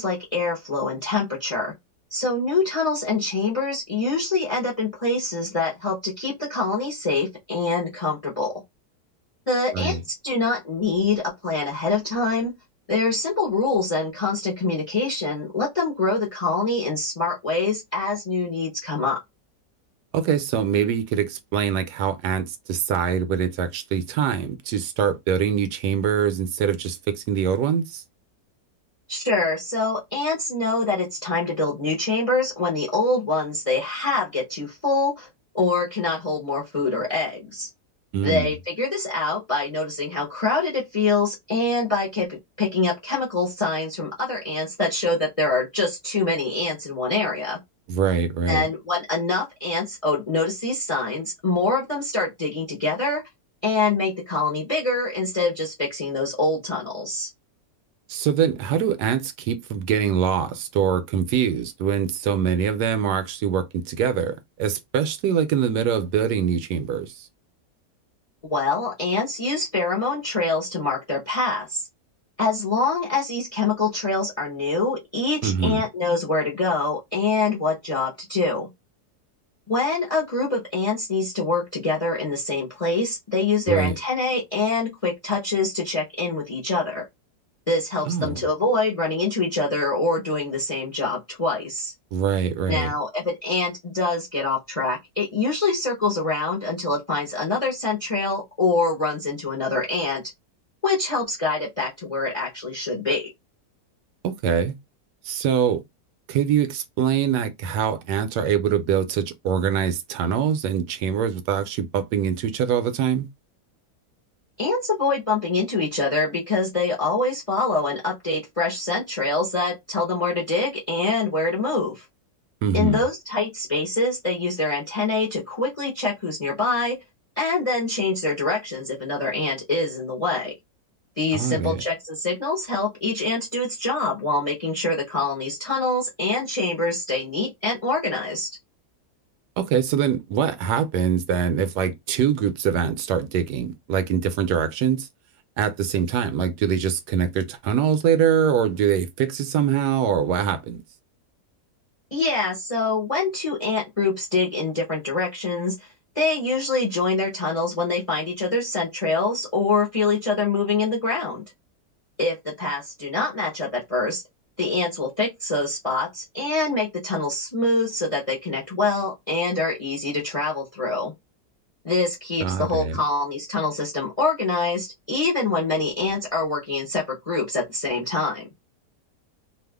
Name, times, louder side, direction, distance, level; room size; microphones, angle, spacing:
voice 1, 0.0-1.7 2.1-8.5 9.5-10.0 10.2-12.5 12.9-19.2 29.1-35.3 35.5-37.7 38.2-47.6 48.5-53.2 53.6-57.3 68.5-71.8 72.4-78.7 79.7-87.0 87.7-91.9 92.7-100.2 100.8-103.3 114.6-122.0 122.7-127.0 127.4-130.5 131.2-138.6 152.1-155.9 156.1-161.4 162.2-164.2 164.6-171.1 171.8-178.5, left 3 dB, 30° left, 0.6 m, -25 dB
voice 2, 20.1-28.0 38.1-38.5 47.9-48.7 58.1-67.3 75.4-75.8 83.7-83.9 88.0-88.4 92.1-92.9 104.2-104.7 105.2-105.8 106.3-113.3 122.6-123.0 131.3-131.8 139.6-145.1 145.6-150.8 172.4-173.0, right 8 dB, 75° right, 1.1 m, -23 dB
2.7 x 2.4 x 3.4 m
omnidirectional pair, 1.8 m